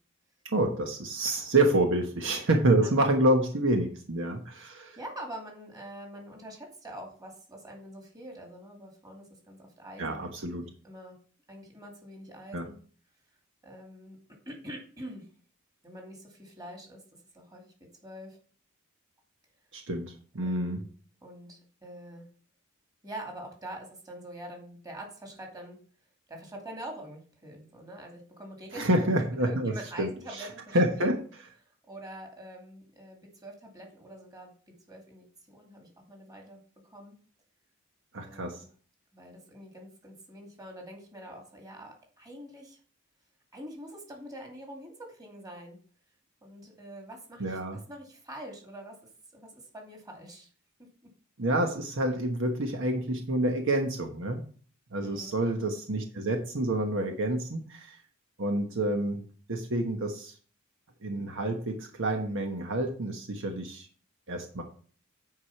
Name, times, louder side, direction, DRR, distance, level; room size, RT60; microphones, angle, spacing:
voice 1, 0.4-5.0 10.0-10.7 12.5-12.6 19.7-20.8 28.8-29.7 30.0-30.1 30.4-30.5 30.7-31.2 38.1-38.6 47.4-47.8 51.4-54.4 54.9-58.0 58.4-59.2 59.5-60.3 61.0-63.9 64.3-64.6, right 1 dB, 60° right, 4 dB, 1.2 m, -28 dB
voice 2, 5.0-10.3 10.8-11.2 11.5-12.8 13.6-14.2 14.5-15.3 15.8-17.0 17.3-17.7 18.0-18.4 20.4-20.9 21.2-22.3 23.0-25.8 26.3-28.9 29.4-31.2 31.9-34.5 34.9-37.2 38.2-38.7 39.1-42.8 43.5-45.8 46.4-48.9 49.3-50.5 50.8-51.1 55.0-55.4, right 1 dB, 20° right, 1 dB, 2.5 m, -45 dB
9.4 x 4.9 x 5.8 m, 0.43 s
head